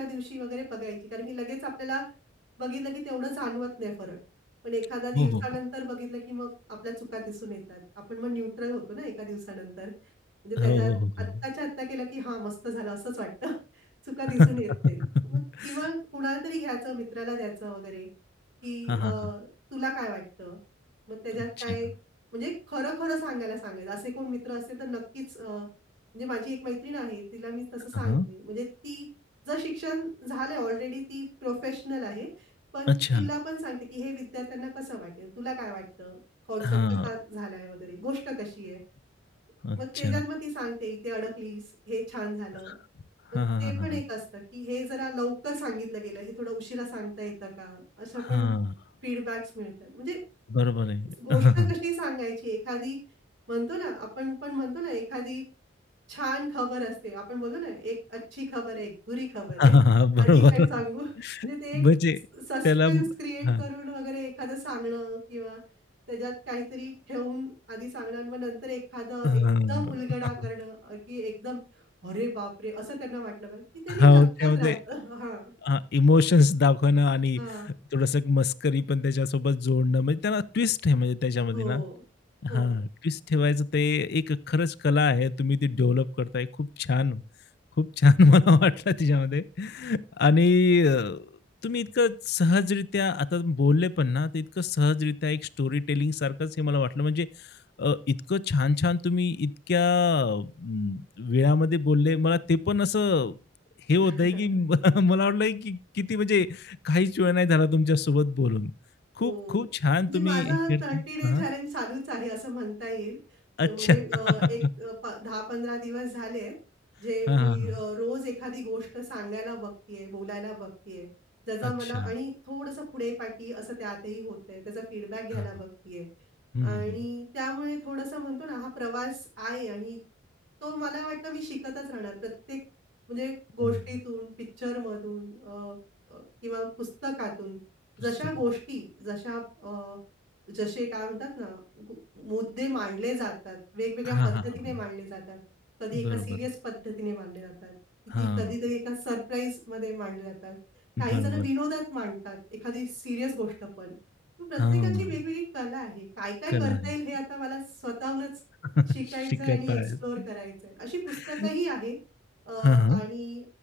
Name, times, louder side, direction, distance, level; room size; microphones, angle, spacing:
voice 1, 0.0-2.0 2.6-4.2 4.6-6.5 6.8-7.8 8.1-9.9 10.4-10.9 11.4-15.0 15.3-18.1 18.6-20.6 21.1-21.9 22.3-25.7 26.1-29.0 29.4-32.3 32.7-36.2 36.5-38.8 39.7-41.6 41.9-42.8 43.3-48.5 49.0-50.2 51.2-53.0 53.5-55.4 56.1-59.7 60.2-61.8 62.5-65.6 66.1-69.4 69.7-71.6 72.0-75.5 77.4-77.7 81.5-82.0 82.5-82.7 104.0-104.6 109.2-109.6 110.1-113.2 113.6-116.5 117.0-121.1 121.5-126.1 126.6-130.0 130.6-132.6 133.1-134.3 134.6-135.8 136.1-137.6 138.0-140.0 140.5-145.4 145.8-147.7 148.2-150.6 151.0-154.0 154.5-158.3 158.9-161.9 162.4-163.4, equal, 65° right, 4.5 m, -34 dB
voice 2, 10.6-11.1 11.3-11.4 14.4-14.5 15.3-15.7 18.9-19.3 27.9-28.3 32.9-33.3 36.6-37.1 39.6-39.8 40.0-40.2 42.7-42.8 43.3-44.0 48.2-48.7 50.5-51.7 59.6-60.7 61.2-62.2 62.6-63.0 63.4-63.6 69.2-69.9 73.9-74.8 75.6-77.4 77.9-81.8 82.4-87.2 87.8-91.3 91.6-97.3 97.8-103.4 103.9-108.7 109.2-111.4 113.6-114.0 114.3-114.4 114.6-114.7 117.3-117.7 121.6-122.1 125.3-125.5 126.5-127.0 133.6-133.7 144.0-144.7 145.9-146.4 148.1-148.5 151.1-151.5 154.6-155.1 156.5-156.8 158.8-158.9 159.3-160.3 161.4-161.5 162.6-163.0, left 4 dB, 55° left, 0.5 m, -23 dB
13.5 x 6.9 x 3.5 m
head